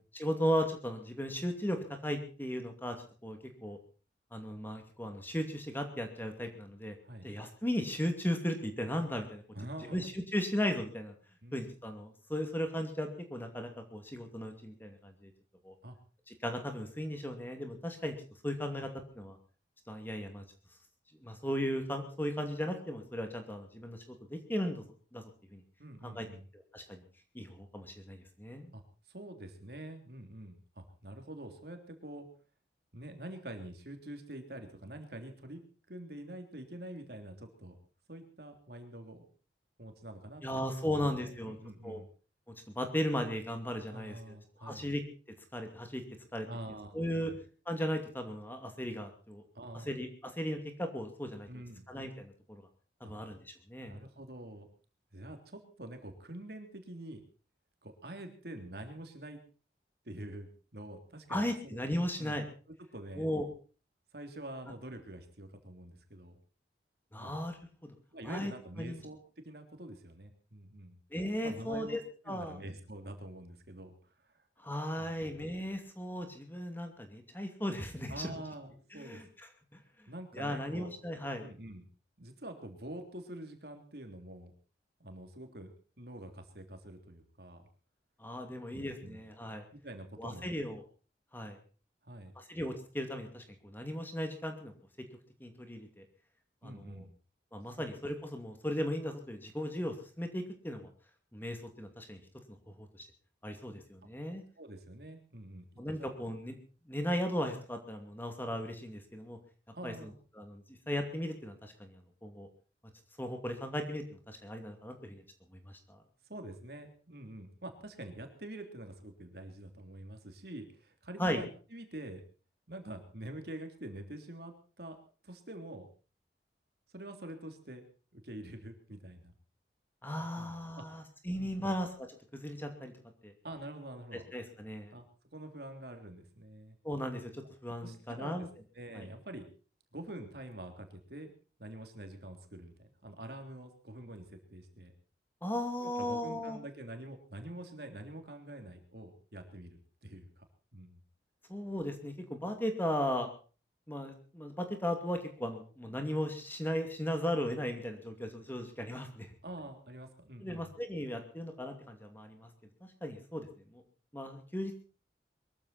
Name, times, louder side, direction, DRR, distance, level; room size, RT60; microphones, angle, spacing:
voice 1, 0.1-3.0 3.2-3.8 4.3-6.9 7.2-9.4 9.9-11.1 11.5-15.3 15.6-15.7 16.4-18.1 18.4-18.9 19.1-19.4 19.9-20.4 21.2-24.8 25.1-25.6 26.0-26.3 26.7-27.0 27.3-28.7 40.4-41.6 41.8-42.0 42.7-44.2 44.6-45.0 45.5-46.0 46.3-46.5 46.9-47.3 47.7-49.4 49.9-51.5 51.9-52.6 53.0-54.0 61.3-62.5 63.2-63.5 67.1-67.6 67.8-67.9 68.2-68.5 68.8-69.0 71.1-72.0 72.3-72.6 74.6-78.3 78.9-79.5 80.3-81.5 88.2-89.6 90.2-90.8 91.3-91.6 92.4-94.7 95.4-96.0 96.6-96.9 97.5-100.9 101.3-102.2 102.7-103.1 103.4-104.4 105.8-106.6 106.9-109.4 109.8-112.5 113.2-115.2 115.7-116.0 121.2-121.4 130.0-132.1 132.3-132.9 133.2-133.3 134.1-134.9 136.8-138.5 138.9-139.1 145.4-146.6 151.5-153.3 153.9-159.3 160.4-162.5 162.8-163.8 164.1-164.9, equal, 10° left, 5 dB, 2.5 m, -36 dB
voice 2, 9.5-10.1 11.4-11.7 15.8-16.0 18.7-18.9 25.8-26.4 28.7-28.8 29.1-32.3 32.9-35.6 35.9-37.7 38.1-39.2 39.8-42.1 43.9-44.9 46.5-47.4 49.5-49.9 51.5-51.9 53.0-53.1 53.9-54.7 55.1-57.2 57.8-59.4 60.0-61.8 62.2-62.4 62.9-63.3 64.1-66.4 67.2-67.3 68.1-69.2 69.4-71.0 71.4-72.0 72.2-74.4 74.9-75.3 78.1-79.2 80.1-80.9 81.4-81.8 82.2-84.5 85.0-85.7 86.0-87.6 88.5-89.2 89.7-90.5 92.0-92.3 96.6-97.1 97.8-97.9 104.6-105.7 106.0-106.2 109.7-110.1 116.3-122.2 122.7-125.0 125.2-125.9 126.9-127.8 128.1-129.3 130.1-131.0 131.4-131.7 133.4-134.2 134.9-135.0 135.3-136.8 137.8-138.5 138.7-139.4 139.9-141.3 141.6-144.9 145.8-150.5 150.7-151.0 159.4-160.7, right 1 dB, 60° right, 5 dB, 3.3 m, -46 dB
23.0 x 14.5 x 4.3 m, 0.38 s
head